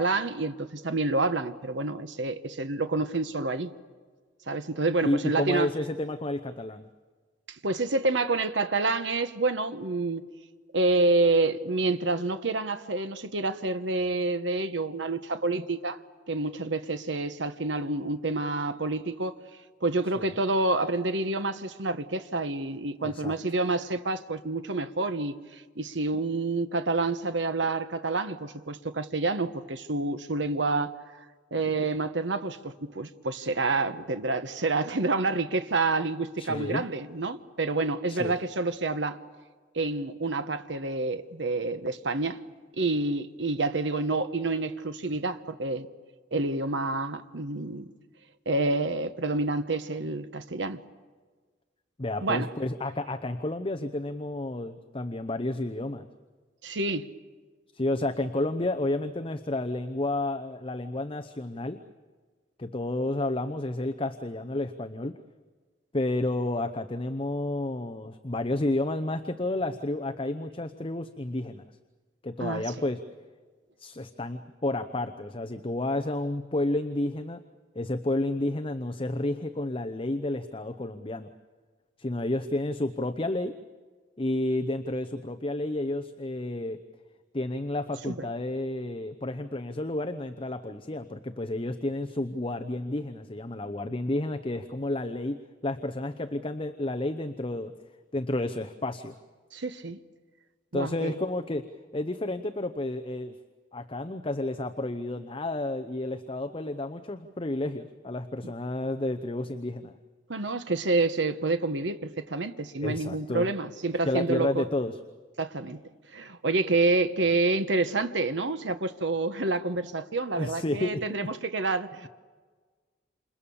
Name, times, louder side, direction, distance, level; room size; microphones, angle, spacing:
voice 1, 0.0-3.7 4.5-5.7 7.5-10.2 10.7-16.0 16.3-19.4 19.8-30.9 31.5-39.2 39.7-42.4 42.8-45.9 46.3-47.9 48.5-50.8 52.2-52.5 56.6-57.1 72.4-72.6 99.5-100.0 100.7-101.1 108.4-108.5 110.3-114.6 115.4-115.8 116.1-122.1, right 3 dB, 75° right, 1.2 m, -28 dB
voice 2, 5.0-6.9 23.0-23.3 36.4-36.8 38.1-38.3 52.0-56.0 57.7-61.8 62.6-65.1 65.9-71.7 72.2-73.0 73.8-77.4 77.7-81.3 82.0-83.5 84.2-86.8 87.3-97.7 98.1-99.1 100.7-101.6 101.9-103.3 103.7-110.0 112.8-113.5 114.1-115.0 120.4-121.0, left 2 dB, 30° left, 0.8 m, -31 dB
28.5 x 28.0 x 7.1 m
head